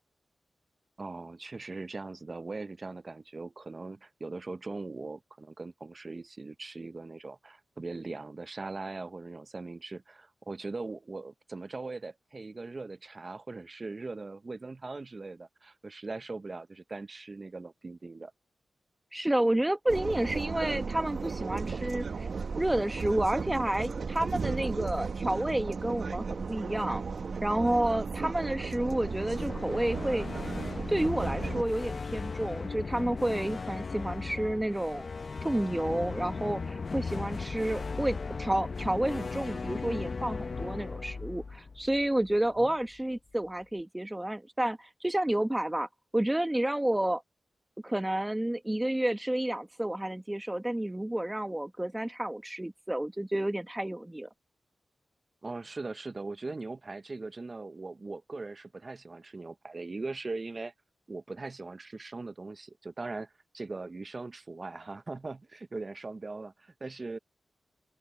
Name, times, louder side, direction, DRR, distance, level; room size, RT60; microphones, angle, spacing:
voice 1, 1.0-18.3 28.2-28.4 42.6-42.7 55.4-60.7 61.1-67.2, right 3 dB, 40° right, 0.7 m, -40 dB
voice 2, 19.1-22.3 22.6-27.0 27.4-30.3 30.9-35.1 35.4-45.9 46.1-47.2 47.8-54.3, right 1 dB, 15° right, 1.2 m, -30 dB
sound 1, 19.9-31.6, right 5 dB, 65° right, 1.1 m, -35 dB
sound 2, 28.7-42.6, left 4 dB, 55° left, 0.8 m, -37 dB
open air
cardioid pair, 60°, 0 cm